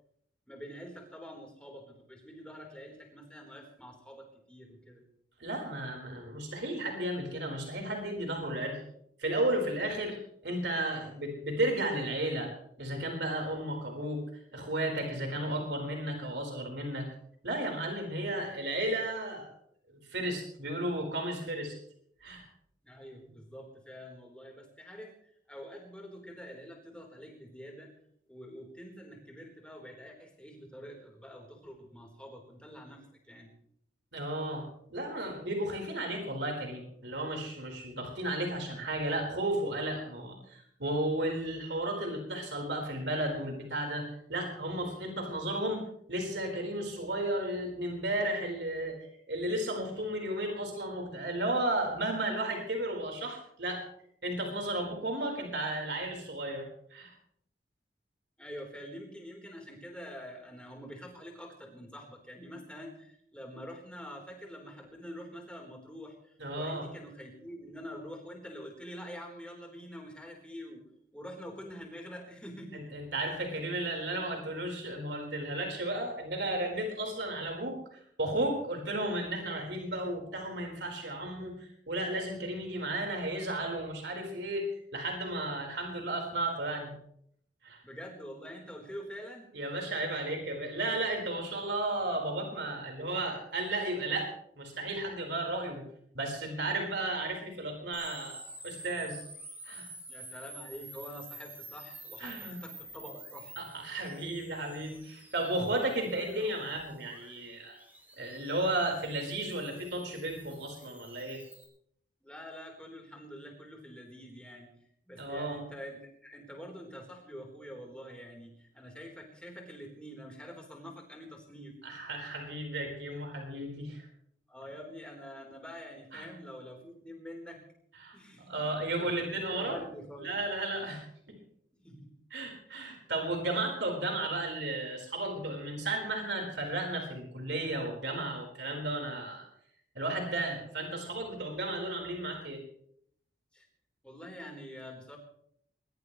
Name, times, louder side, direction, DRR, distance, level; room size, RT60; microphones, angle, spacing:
voice 1, 0.5-5.0 22.8-27.9 28.3-33.5 58.4-70.8 71.1-72.9 87.8-89.5 100.1-103.6 106.0-106.1 112.2-114.7 115.1-121.8 124.5-127.6 128.1-128.7 129.0-130.4 131.7-132.1 132.6-133.0 143.5-143.7 144.0-145.2, equal, 5° left, 0 dB, 4.0 m, -46 dB
voice 2, 5.4-8.8 9.2-10.2 10.4-12.5 12.8-14.2 14.5-17.1 17.4-19.5 19.9-21.7 22.2-22.4 34.1-49.0 49.3-53.9 54.2-57.1 66.4-66.9 72.7-86.9 87.6-87.8 89.5-95.8 96.1-99.2 99.6-99.9 102.2-102.6 103.6-107.8 108.2-111.4 115.2-115.6 121.8-124.0 126.1-126.2 128.0-128.2 128.5-129.7 130.2-131.0 131.3-131.4 132.3-139.4 139.9-142.6, right 1 dB, 90° right, 1 dB, 4.5 m, -34 dB
sound 1, 97.9-111.6, right 1 dB, 10° right, 4.7 m, -49 dB
21.0 x 20.5 x 3.2 m, 0.67 s
head